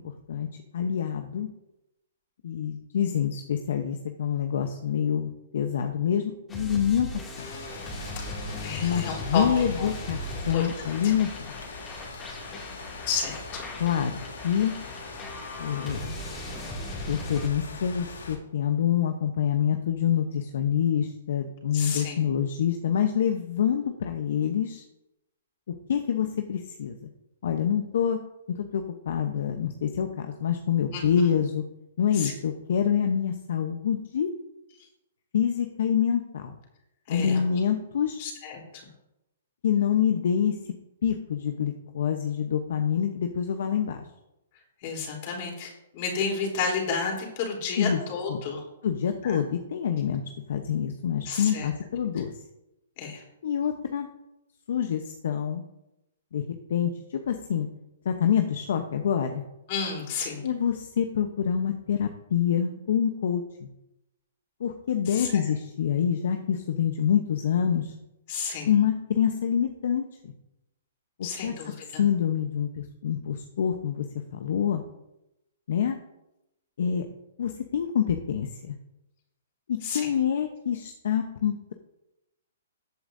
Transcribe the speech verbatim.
importante, aliado, e dizem os especialistas que é um negócio meio pesado mesmo, alimentação. Uma reeducação alimentar. Certo. Claro que é, preferência você tendo um acompanhamento de um nutricionista, um endocrinologista, mas levando para eles o que que você precisa. Olha, não tô, não tô preocupada, não sei se é o caso, mas com o meu peso, não é isso. Eu quero é a minha saúde física e mental. É, Alimentos certo. que não me deem esse pico de glicose, de dopamina, que depois eu vá lá embaixo. Exatamente. Me dê vitalidade para o dia Isso, todo. o dia todo. E tem alimentos que fazem isso, mas que não passa Certo. pelo doce. É. E outra sugestão, de repente, tipo assim, tratamento de choque agora, Hum, sim. é você procurar uma terapia ou um coaching. Porque deve Certo. existir aí, já que isso vem de muitos anos, Sim. uma crença limitante. Porque Sem essa dúvida. síndrome do impes- impostor, como você falou, né? É, você tem competência. E Sim. quem é que está com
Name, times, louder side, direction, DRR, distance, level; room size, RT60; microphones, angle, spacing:
voice 1, 0.7-1.5 2.4-7.5 8.8-10.2 10.5-11.5 13.8-14.7 15.6-16.2 17.1-24.8 25.9-27.1 27.4-28.2 28.5-31.6 32.0-34.3 35.3-36.5 37.1-38.3 39.6-40.6 41.0-44.0 47.8-48.0 48.3-48.4 48.8-50.2 50.5-52.4 53.4-54.1 54.7-55.6 56.3-57.7 58.0-59.4 60.4-63.7 64.6-67.9 68.7-70.3 71.4-71.5 72.0-74.0 74.3-74.8 75.7-76.0 76.8-77.0 77.4-78.7 79.7-81.7, left 8 dB, 65° left, 6 dB, 0.8 m, -26 dB
sound 1, 6.5-17.5, equal, 15° left, 2.4 m, -39 dB
sound 2, 7.4-18.4, left 3 dB, 85° left, 1.8 m, -41 dB
voice 2, 8.0-9.9 10.5-10.7 11.0-11.1 13.1-13.7 21.7-22.2 30.9-31.4 32.1-32.3 37.1-37.4 38.2-38.6 44.8-48.6 49.2-49.4 51.2-51.7 53.0-53.2 59.7-60.5 65.0-65.3 68.3-68.7 71.2-72.0 79.8-80.1, left 5 dB, 45° left, 0 dB, 3.4 m, -32 dB
14.0 x 8.0 x 2.6 m, 0.90 s
hypercardioid pair, 135°, 0 cm